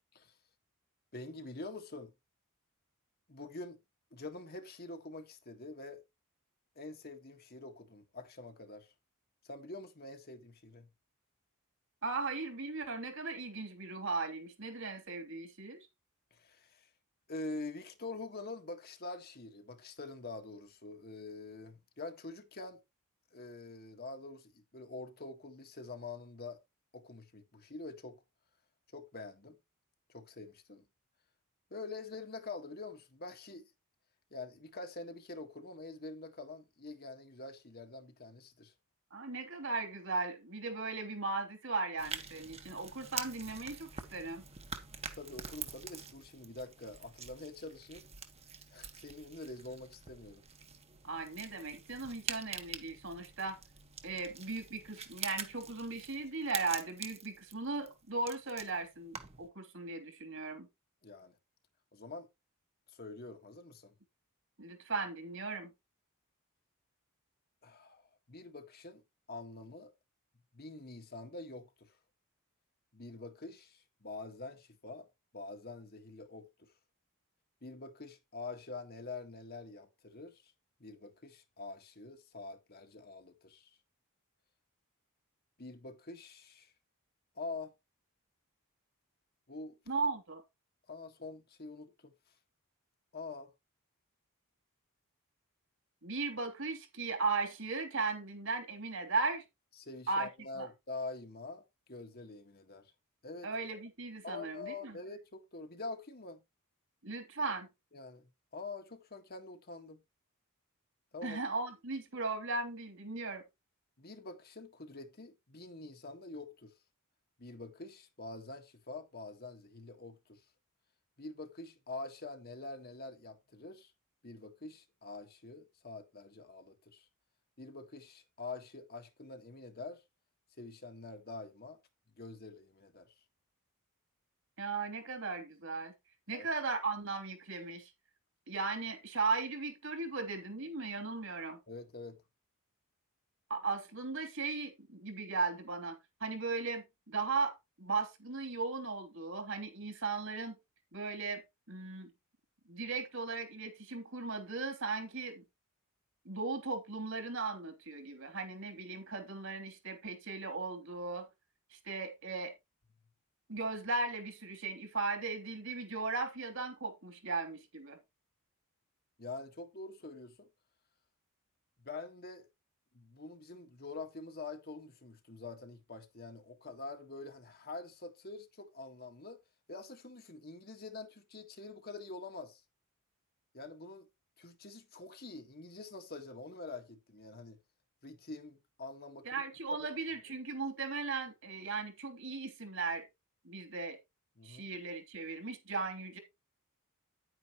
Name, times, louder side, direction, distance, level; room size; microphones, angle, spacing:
voice 1, 1.1-2.1 3.3-3.8 4.1-6.0 6.7-8.9 9.4-10.9 16.3-16.9 17.3-22.8 23.3-26.6 26.9-28.2 28.9-29.6 30.1-30.8 31.7-33.7 34.3-38.7 45.2-48.1 48.7-50.4 61.0-61.3 61.9-62.3 62.9-63.9 67.6-69.0 69.3-69.9 70.5-71.9 72.9-75.1 75.3-76.7 77.6-80.5 80.8-83.7 85.6-86.7 87.3-87.7 89.5-89.8 90.9-92.1 93.1-93.5 99.8-102.9 103.2-103.5 104.2-106.4 107.9-108.3 108.5-110.0 111.1-111.4 114.0-116.7 117.4-120.4 121.2-123.9 124.2-127.1 127.6-130.0 130.6-131.8 132.2-133.1 136.3-136.5 141.7-142.2 169.2-170.5 171.8-172.5 172.9-179.4 179.7-182.6 183.5-184.1 184.4-187.6 188.0-189.4 189.8-189.9 194.4-194.7, left 3 dB, 45° left, 1.7 m, -46 dB
voice 2, 12.0-15.8 39.1-44.4 51.0-53.6 54.0-60.7 64.6-65.7 89.9-90.4 96.0-99.4 100.1-100.3 100.6-100.7 103.4-105.0 107.0-107.7 111.2-113.4 134.6-135.9 136.3-137.9 138.5-141.6 143.5-150.5 150.9-151.4 151.7-152.1 152.6-155.4 156.2-161.3 161.8-162.5 163.5-168.0 189.2-193.0 193.4-194.0 194.4-196.2, right 3 dB, 60° right, 3.2 m, -37 dB
Tearing Sinews Breaking Bones, 42.0-59.5, right 6 dB, 30° right, 1.4 m, -46 dB
10.5 x 9.3 x 3.0 m
head